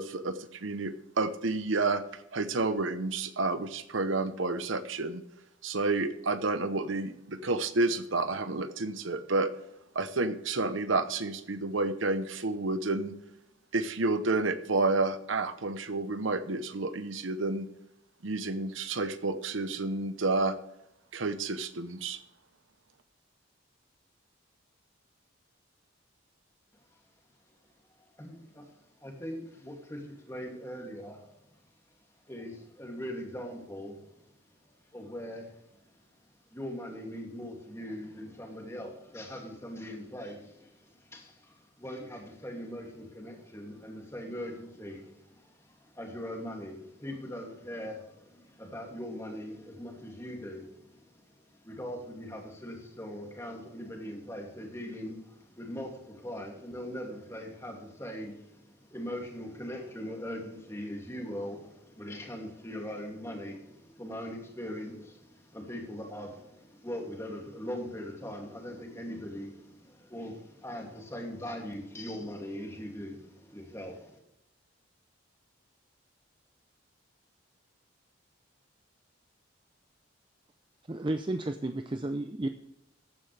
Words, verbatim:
of the community of the uh, hotel rooms, uh, which is programmed by reception. So I don't know what the, the cost is of that. I haven't looked into it, but I think certainly that seems to be the way going forward. And if you're doing it via app, I'm sure remotely it's a lot easier than using safe boxes and uh, code systems. I think what Trish explained earlier is a real example of where your money means more to you than somebody else. So having somebody in place won't have the same emotional connection and the same urgency as your own money. People don't care about your money as much as you do. Regardless whether you have a solicitor or accountant or anybody in place, they're dealing with multiple clients and they'll never say have the same emotional connection or urgency as you will when it comes to your own money. From my own experience and people that I've worked with over a long period of time, I don't think anybody will add the same value to your money as you do yourself. It's interesting because I mean, you,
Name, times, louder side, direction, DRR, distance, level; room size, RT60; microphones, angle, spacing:
voice 1, 0.0-5.2 5.6-9.5 9.9-13.2 13.7-17.7 18.2-20.6 21.1-22.2, right 3 dB, 75° right, 11 dB, 0.9 m, -30 dB
voice 2, 28.2-28.7 29.0-31.4 32.3-34.2 34.9-35.6 36.5-51.0 51.6-74.2, equal, 15° left, 1 dB, 2.6 m, -41 dB
voice 3, 80.9-82.5, right 2 dB, 25° right, 7 dB, 0.5 m, -32 dB
14.5 x 10.0 x 3.4 m, 0.82 s
head